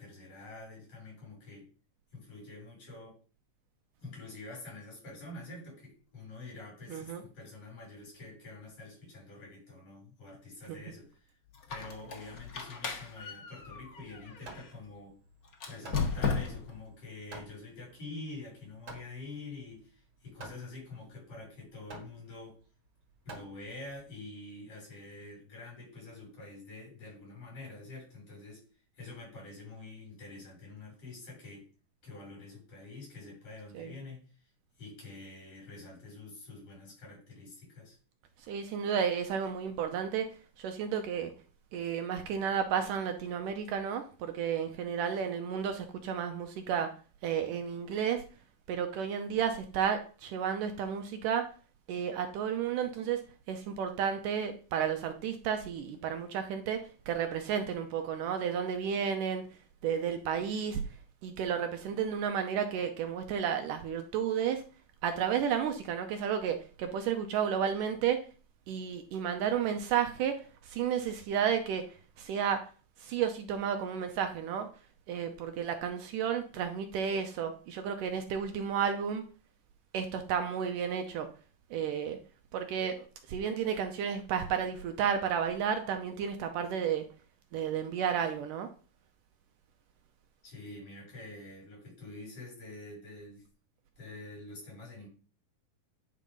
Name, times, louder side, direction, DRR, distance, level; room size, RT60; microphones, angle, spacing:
voice 1, 0.0-1.7 2.1-3.2 4.0-11.3 11.7-15.2 15.7-22.6 23.2-28.6 28.9-31.7 32.0-34.2 34.8-38.0 90.4-93.4 94.0-95.1, left 2 dB, 45° left, -3 dB, 6.8 m, -47 dB
voice 2, 6.9-7.2 10.7-10.9 33.7-33.9 38.5-40.3 40.6-41.3 41.7-46.9 47.2-48.2 48.7-51.5 51.9-53.2 53.5-56.8 57.1-59.4 59.8-60.8 61.2-64.6 65.0-68.2 68.7-70.3 70.6-71.8 72.2-72.6 73.0-74.7 75.1-79.2 79.9-81.3 81.7-82.2 82.5-87.0 87.5-88.7, right 8 dB, 75° right, 6 dB, 2.3 m, -32 dB
Squeak, 11.5-14.7 15.5-16.8, left 5 dB, 80° left, 0.8 m, -35 dB
Hammer, 13.9-24.1, right 3 dB, 40° right, 2.3 m, -51 dB
10.0 x 4.9 x 5.3 m, 0.38 s
omnidirectional pair, 4.0 m